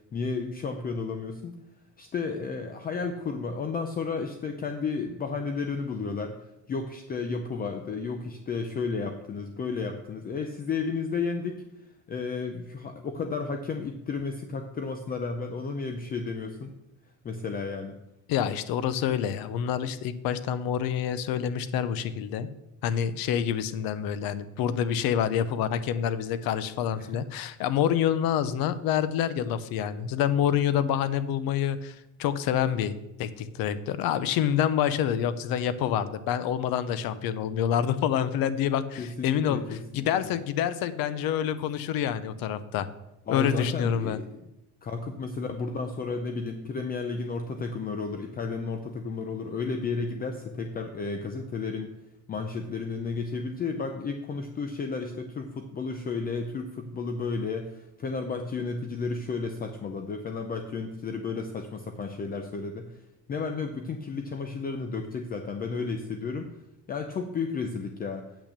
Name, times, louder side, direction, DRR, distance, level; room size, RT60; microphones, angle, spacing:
voice 1, 0.1-1.6 2.0-6.3 6.7-11.6 12.1-16.7 17.2-18.0 27.0-27.2 39.0-40.1 43.3-44.3 44.8-51.9 52.3-63.0 63.3-66.5 66.9-68.3, left 4 dB, 25° left, 5 dB, 0.5 m, -32 dB
voice 2, 18.3-22.5 22.8-32.9 33.2-39.6 39.9-42.9 43.3-44.2, left 9 dB, 85° left, 14 dB, 0.8 m, -27 dB
8.5 x 6.1 x 6.7 m, 0.90 s
cardioid pair, 175°, 34 cm